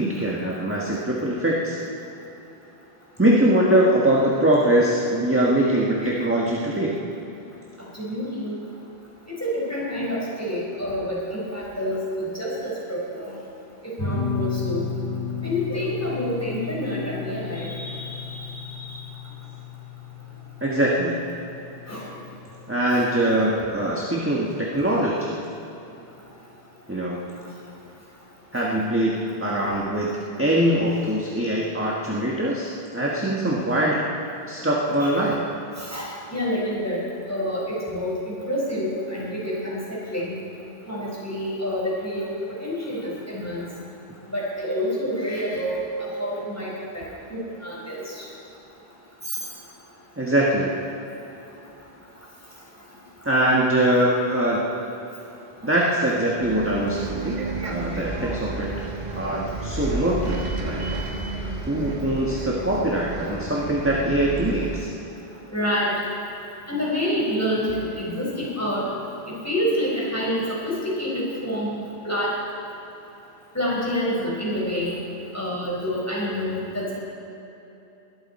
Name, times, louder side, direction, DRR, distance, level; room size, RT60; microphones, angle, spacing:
voice 1, 0.0-1.8 3.2-7.0 20.6-21.2 22.7-25.4 26.9-27.2 28.5-34.0 34.5-35.4 50.2-50.7 53.2-54.6 55.6-57.4 57.6-58.9 59.1-60.8 61.4-64.9, right 1 dB, 10° right, -4 dB, 1.5 m, -22 dB
voice 2, 7.9-8.5 9.4-13.3 14.0-14.8 15.4-18.9 21.9-22.1 28.5-28.6 30.7-30.8 35.0-35.2 35.8-37.0 37.3-38.1 38.4-39.8 40.1-40.3 40.9-43.6 44.3-47.0 47.3-48.0 65.5-65.9 66.7-68.8 69.3-72.3 73.5-75.0 75.3-77.0, equal, 15° left, -6 dB, 4.5 m, -28 dB
sound 1, 14.0-25.0, left 5 dB, 40° left, 4.1 m, -34 dB
Bus, 56.4-64.8, right 2 dB, 45° right, 1.5 m, -31 dB
21.0 x 12.5 x 4.3 m, 2.9 s
omnidirectional pair, 1.1 m